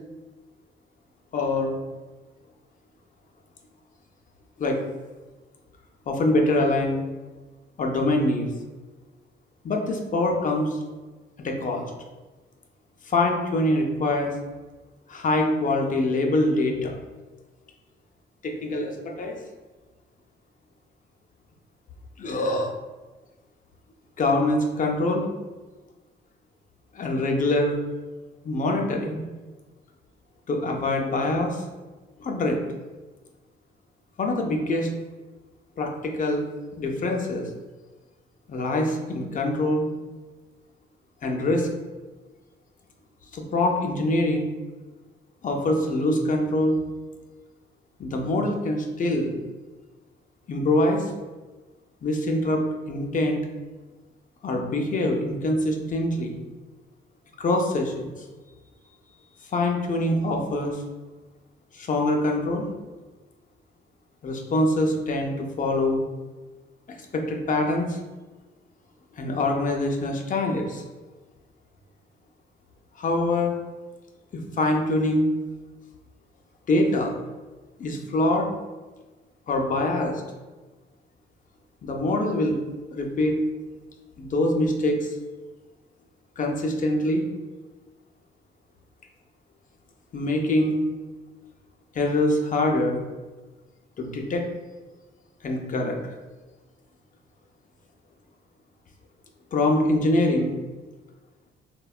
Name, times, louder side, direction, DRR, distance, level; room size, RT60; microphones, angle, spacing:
voice 1, 1.3-1.8 4.6-4.8 6.1-7.0 7.8-8.5 9.6-10.8 11.4-11.8 13.0-14.3 15.1-16.9 18.4-19.4 22.2-22.7 24.2-25.3 26.9-27.8 28.4-29.2 30.5-31.6 32.2-32.6 34.2-34.9 35.8-36.5 36.7-37.5 38.5-39.9 41.2-41.7 43.3-44.5 45.4-46.8 48.0-49.3 50.5-51.1 52.0-53.4 54.4-56.4 57.4-58.1 59.5-60.8 61.7-62.7 64.2-66.0 66.9-68.0 69.2-70.8 73.0-73.5 74.3-75.3 76.7-77.1 77.8-78.5 79.5-80.2 81.8-82.6 82.9-83.4 84.2-85.1 86.4-87.2 90.1-90.8 91.9-93.0 94.0-94.5 95.4-96.0 99.5-100.5, left 1 dB, 40° left, 1 dB, 0.5 m, -24 dB
3.2 x 2.1 x 2.3 m, 1.2 s
cardioid pair, 90°, 20 cm